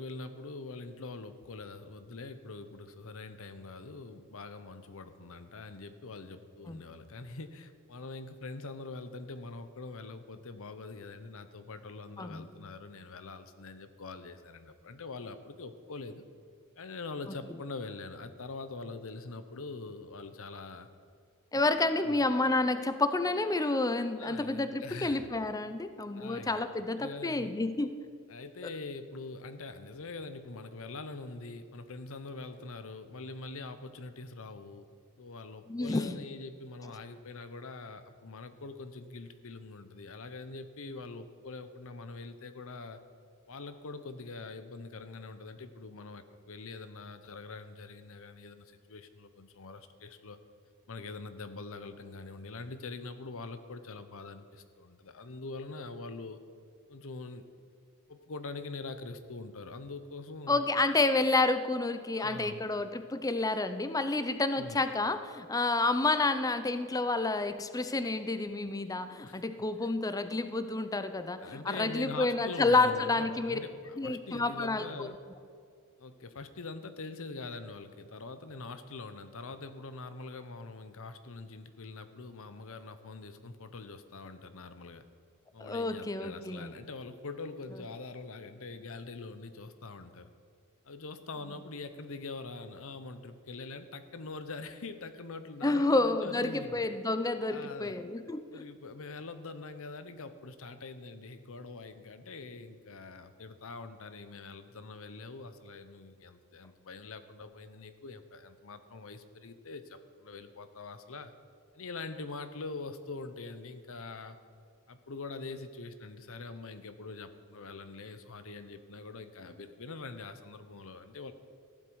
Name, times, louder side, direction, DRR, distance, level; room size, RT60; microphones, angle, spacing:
voice 1, 0.0-16.2 16.8-20.9 21.5-21.8 22.0-22.2 24.2-25.3 26.2-27.5 28.3-34.9 35.2-43.0 43.5-50.4 50.9-56.4 56.9-57.4 58.1-60.6 62.2-62.6 64.5-64.8 69.2-69.4 69.8-69.9 71.4-75.2 76.0-85.0 85.5-90.3 90.9-96.8 97.5-98.0 98.5-111.3 111.7-114.4 114.9-121.3, left 3 dB, 65° left, 10 dB, 0.9 m, -44 dB
voice 2, 12.2-12.5 21.5-27.9 35.7-36.2 60.5-73.6 74.0-75.1 85.6-86.7 95.6-98.4, left 2 dB, 15° left, 10 dB, 0.6 m, -29 dB
15.0 x 12.0 x 4.8 m, 2.3 s
head